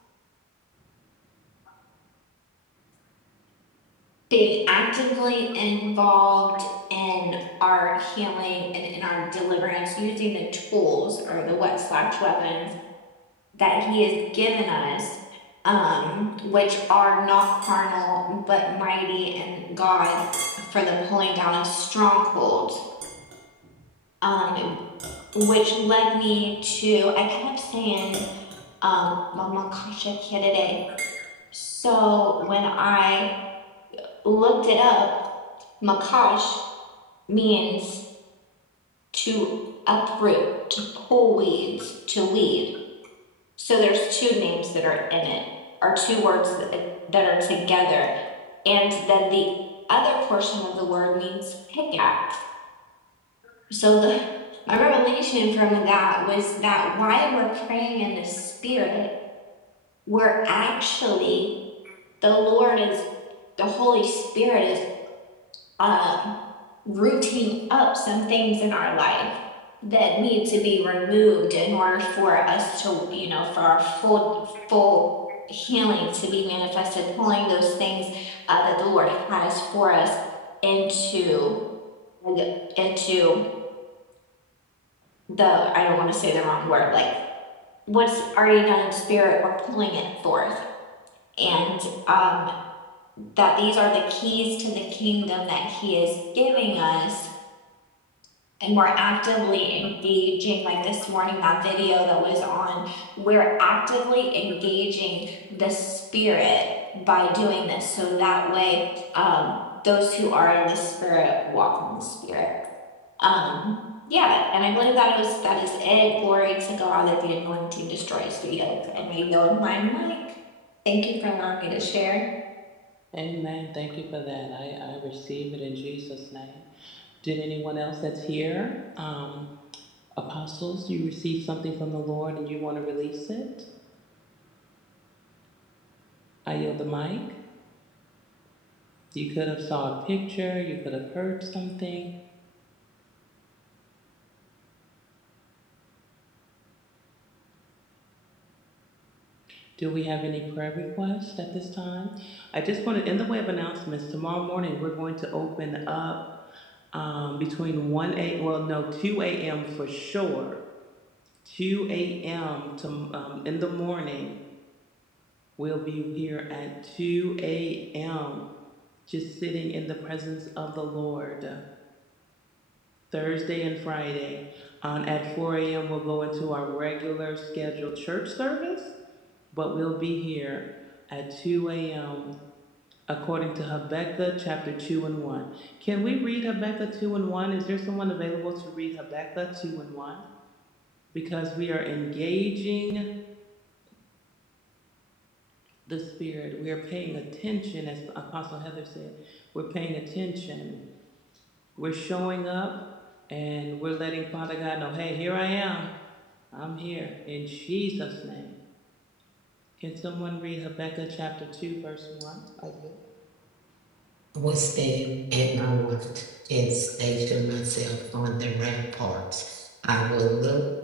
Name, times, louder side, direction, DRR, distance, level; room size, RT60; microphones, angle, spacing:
voice 1, 4.3-12.7 13.5-15.1 15.6-20.2 20.6-22.8 24.2-24.8 25.3-28.5 28.8-30.8 31.5-33.3 34.2-35.1 35.8-36.6 37.3-38.0 39.1-39.5 39.9-42.7 43.6-45.4 45.8-46.8 47.1-48.2 48.6-49.5 49.9-52.4 53.7-54.2 54.7-59.1 60.1-61.5 62.2-63.0 63.6-64.8 65.8-66.3 66.9-69.3 69.8-74.4 74.7-75.0 75.5-80.2 80.6-81.6 82.2-82.5 82.8-83.4 85.4-87.1 87.9-90.6 91.4-92.5 93.4-97.3 98.6-106.7 106.9-108.8 109.1-109.5 109.8-112.5 113.2-113.8 114.1-120.2 120.9-122.2, left 2 dB, 90° left, 2 dB, 0.6 m, -22 dB
Chink clink, 17.4-17.8 18.4-18.6 19.0-19.1 20.0-20.7 21.2-21.5 22.9-23.9 24.2-24.6 24.9-30.1 31.0-31.2, right 3 dB, 55° right, 0.8 m, -37 dB
voice 2, 123.1-129.5 130.2-133.7 136.4-137.2 139.1-142.1 149.5-156.2 156.5-160.6 161.5-164.4 165.6-168.4 169.1-171.6 173.1-178.9 179.5-180.6 181.1-182.4 183.1-190.2 191.1-193.1 195.9-200.8 201.8-202.7 203.3-205.9 206.5-208.6 209.8-213.0, right 1 dB, 5° right, 0 dB, 0.4 m, -31 dB
voice 3, 214.3-220.6, right 3 dB, 85° right, 2 dB, 0.6 m, -26 dB
5.4 x 3.1 x 2.8 m, 1.4 s
head